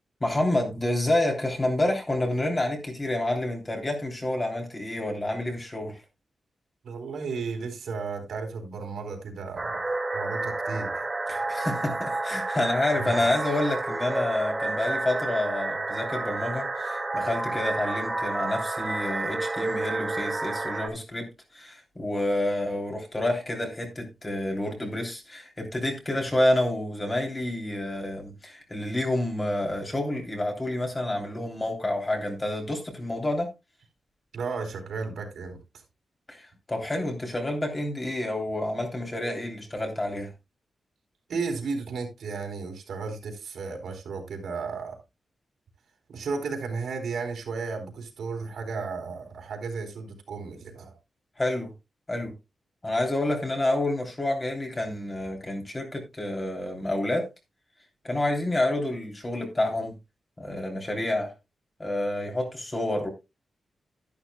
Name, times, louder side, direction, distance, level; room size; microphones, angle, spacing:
voice 1, 0.2-6.0 11.3-21.3 21.5-33.5 36.3-40.3 51.4-51.7 52.1-52.3 52.8-57.3 58.0-59.9 60.4-61.3 61.8-63.1, left 1 dB, 20° left, 3.2 m, -28 dB
voice 2, 6.8-11.0 13.0-13.1 34.3-35.6 41.3-45.0 46.1-50.9, right 4 dB, 80° right, 3.5 m, -34 dB
sound 1, 9.6-20.9, right 2 dB, 20° right, 2.1 m, -30 dB
12.0 x 11.0 x 2.2 m
wide cardioid pair, 140°, 0 cm